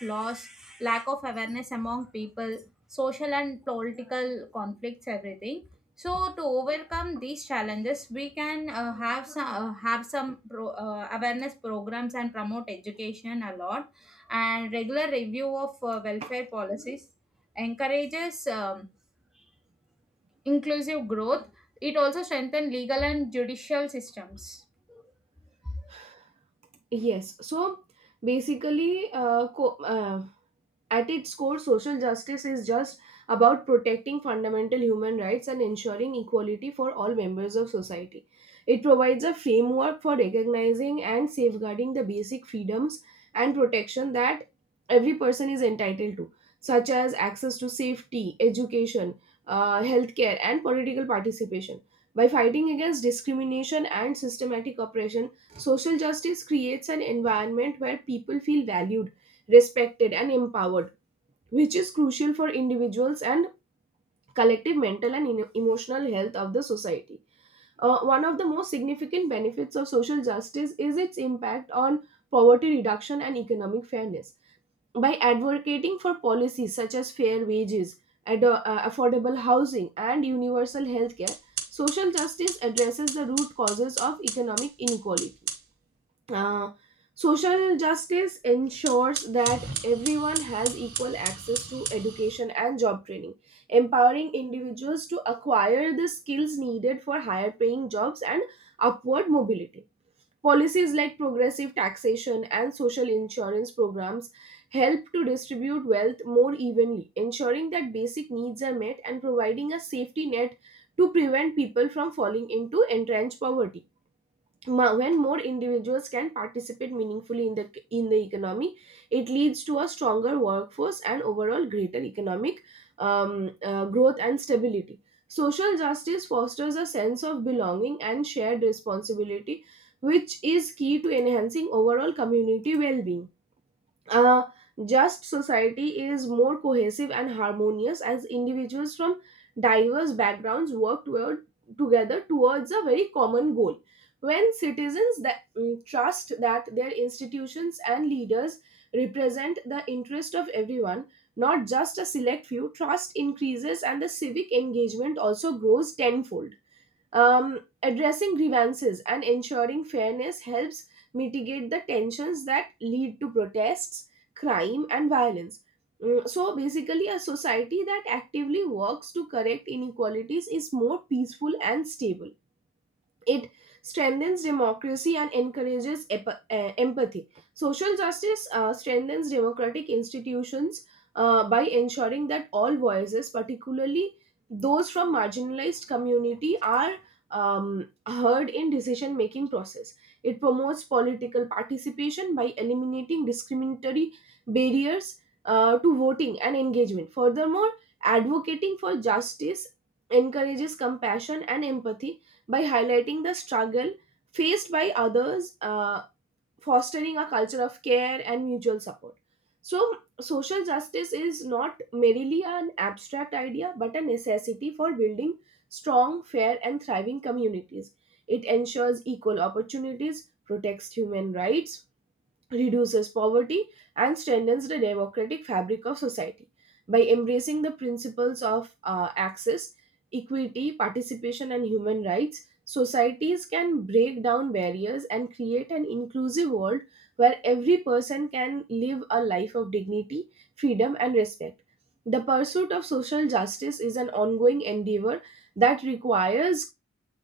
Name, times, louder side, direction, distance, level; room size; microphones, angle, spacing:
voice 1, 0.0-2.6 3.0-5.6 6.0-17.0 17.6-18.9 20.5-21.5 21.8-24.6 24.9-25.0 25.6-25.7, equal, ahead, 0.9 m, -31 dB
voice 2, 25.9-26.2 26.9-27.8 28.2-30.3 30.9-44.4 44.9-46.3 46.6-49.1 49.5-51.8 52.2-59.1 59.5-60.9 61.5-63.5 64.4-67.0 67.6-72.0 72.3-74.2 74.9-77.9 78.3-81.4 81.7-85.3 86.3-86.7 87.2-99.8 100.4-113.7 114.6-125.0 125.3-133.3 134.1-141.4 141.8-143.8 144.2-151.0 151.4-156.6 157.1-160.8 161.1-164.0 164.4-165.5 166.0-172.3 173.3-177.2 177.6-180.8 181.1-184.1 184.5-187.0 187.3-195.1 195.4-197.8 198.0-199.7 200.1-202.2 202.5-204.0 204.3-206.1 206.6-209.1 209.6-215.4 215.7-217.9 218.3-220.2 220.5-221.8 222.5-223.7 224.0-226.3 226.9-229.7 230.1-232.4 232.7-240.2 240.6-241.5 242.1-246.7, right 4 dB, 30° right, 0.4 m, -26 dB
sound 1, 80.7-80.9 81.3-85.6 88.7-92.4, right 8 dB, 50° right, 1.7 m, -33 dB
8.1 x 3.9 x 3.4 m
head